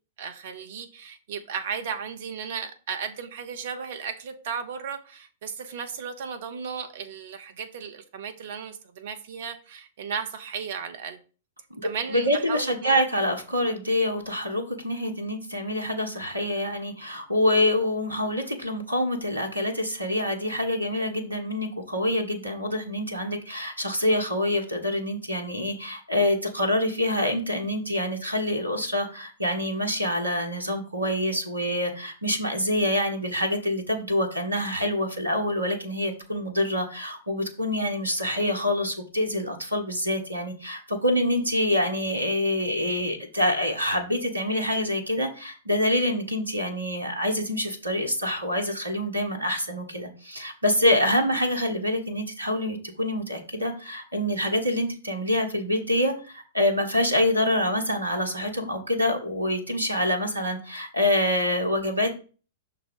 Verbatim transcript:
أخلّيه يبقى عادة عندي إن أنا أقدّم حاجة شبه الأكل بتاع برّه، بس في نفس الوقت أنا ضامنة الحاجات ال الخامات اللي أنا مستخدماها فيها إنها صحية على الأقل. ب كمان بجد باحاول إن أنا باشجّعِك على أفكارِك ديّة وتحرُّكِك ناحية إن أنتِ تعملي حاجة صحّية يعني، و ومحاولتِك لمقاومة الأكلات السريعة دي حاجة جميلة جدًا منِّك وقوية جدًا، واضح إن أنتِ عندِك شخصية قوية بتقدري إن أنتِ يعني إيه، آآ تقرّري فيها إمتى إن أنتِ يعني تخلّي الأسرة يعني ماشية على نظام كويس ومش مأذية يعني بالحاجات اللي تبدو وكأنها حلوة في الأول، ولكن هي بتكون مُضرة وبتكون يعني مش صحّية خالص وبتأذي الأطفال بالذات يعني. فكون إن أنتِ يعني آآ ت حبيتِ تعملي حاجة زي كده، ده دليل إنِّك أنتِ يعني عايزة تمشي في الطريق الصح، وعايزة تخلّيهم دايمًا أحسن وكده. بس أهم حاجة خلّي بالِك إن أنتِ تحاولي تكوني متأكدة إن الحاجات اللي أنتِ بتعمليها في البيت ديّة آآ ما فيهاش أي ضرر مثلًا على صحتهم أو كده، وتمشي على مثلًا آآ وجبات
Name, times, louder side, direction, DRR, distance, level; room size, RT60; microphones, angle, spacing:
voice 1, 0.2-11.2 11.8-13.0, right 6 dB, 55° right, 8 dB, 0.9 m, -35 dB
voice 2, 12.1-62.1, left 1 dB, 85° right, 3 dB, 1.2 m, -26 dB
6.1 x 3.9 x 4.8 m, 0.37 s
figure-of-eight pair, 105°, 0 cm